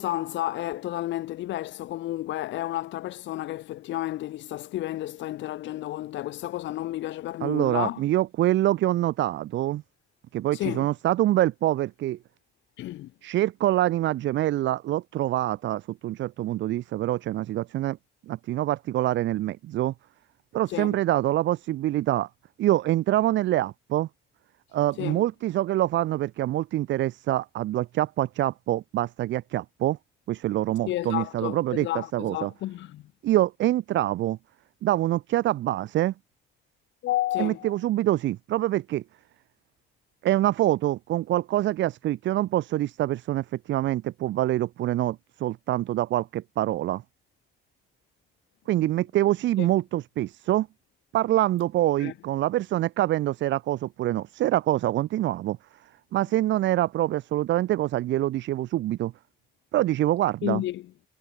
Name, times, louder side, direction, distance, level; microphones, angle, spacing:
voice 1, 0.0-8.0 10.5-10.9 12.8-13.1 20.7-21.0 25.0-25.2 30.9-33.0 37.0-37.8 49.6-49.7 52.0-52.1 60.4-60.8, left 15 dB, 85° left, 3.9 m, -31 dB
voice 2, 7.4-9.8 10.3-12.2 13.2-18.0 18.3-19.9 20.5-22.3 22.6-24.1 24.7-30.0 30.3-31.9 32.1-32.5 33.2-34.4 34.8-36.1 37.4-39.0 40.2-47.0 48.7-50.7 51.1-55.6 56.1-59.1 59.7-60.6, right 14 dB, 85° right, 4.9 m, -25 dB
cardioid pair, 140°, 19 cm